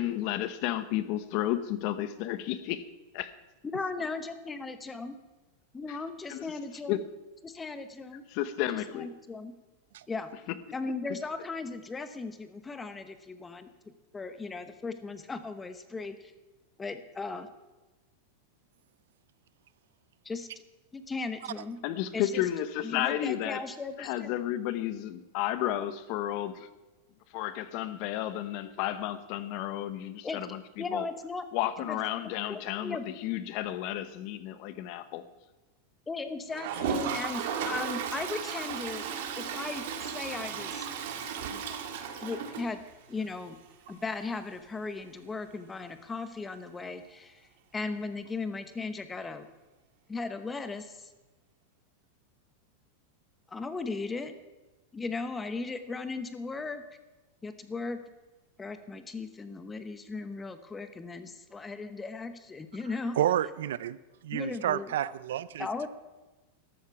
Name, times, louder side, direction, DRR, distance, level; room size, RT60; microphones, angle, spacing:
voice 1, 0.0-2.8 3.1-3.3 5.9-6.0 6.3-6.5 6.9-7.0 8.3-9.1 21.8-23.6 24.0-26.7 27.3-31.0 31.5-35.2, left 12 dB, 45° left, 14 dB, 1.0 m, -32 dB
voice 2, 3.6-5.1 5.7-7.0 7.4-8.2 8.7-9.5 10.1-10.3 10.7-13.7 14.1-16.3 16.8-17.5 20.2-20.5 20.9-21.8 22.1-22.4 22.8-24.4 30.2-31.4 31.8-32.0 32.5-33.0 36.1-40.9 42.2-43.6 43.9-49.5 50.1-51.1 53.5-54.3 54.9-56.8 57.4-58.0 58.6-63.2 64.3-64.9 65.6-65.9, left 3 dB, 10° left, 10 dB, 1.0 m, -37 dB
Toilet flush, 36.5-43.2 43.6-43.7 43.9-44.0 44.2-44.3 46.9-47.0 48.3-48.4, right 6 dB, 65° right, 2.2 m, -35 dB
voice 3, 63.2-64.0 64.2-65.9, right 11 dB, 85° right, 18 dB, 0.6 m, -30 dB
13.0 x 12.5 x 5.9 m, 1.2 s
supercardioid pair, 155°, 0 cm